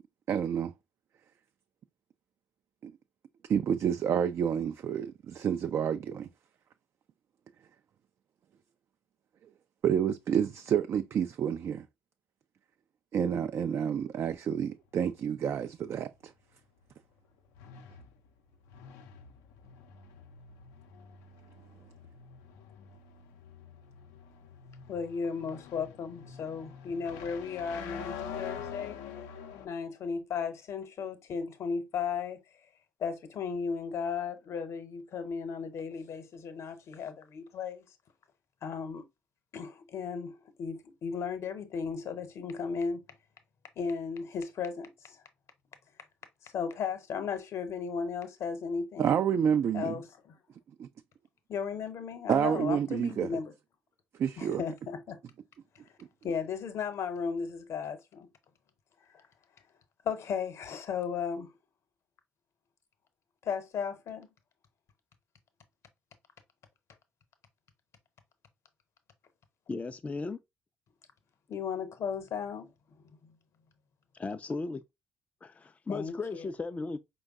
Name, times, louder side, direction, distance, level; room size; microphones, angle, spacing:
voice 1, 0.3-0.7 2.8-2.9 3.5-6.3 9.8-11.8 13.1-16.3 49.0-50.0 50.8-50.9 52.3-53.3 54.2-54.6, right 8 dB, 50° right, 0.4 m, -29 dB
sound 1, 14.6-29.7, left 7 dB, 70° left, 0.6 m, -46 dB
voice 2, 24.9-29.0 29.6-32.4 33.0-37.8 38.6-39.1 39.5-43.0 43.8-45.2 46.4-49.2 49.7-50.3 51.5-53.5 54.4-55.2 56.2-58.3 59.1-59.2 60.0-61.5 63.4-64.3 71.5-73.3 75.9-76.5, left 6 dB, 55° left, 0.9 m, -35 dB
voice 3, 69.7-70.4 74.1-74.8 75.4-77.0, left 3 dB, 25° left, 0.4 m, -36 dB
5.1 x 2.3 x 3.5 m
hypercardioid pair, 45°, 6 cm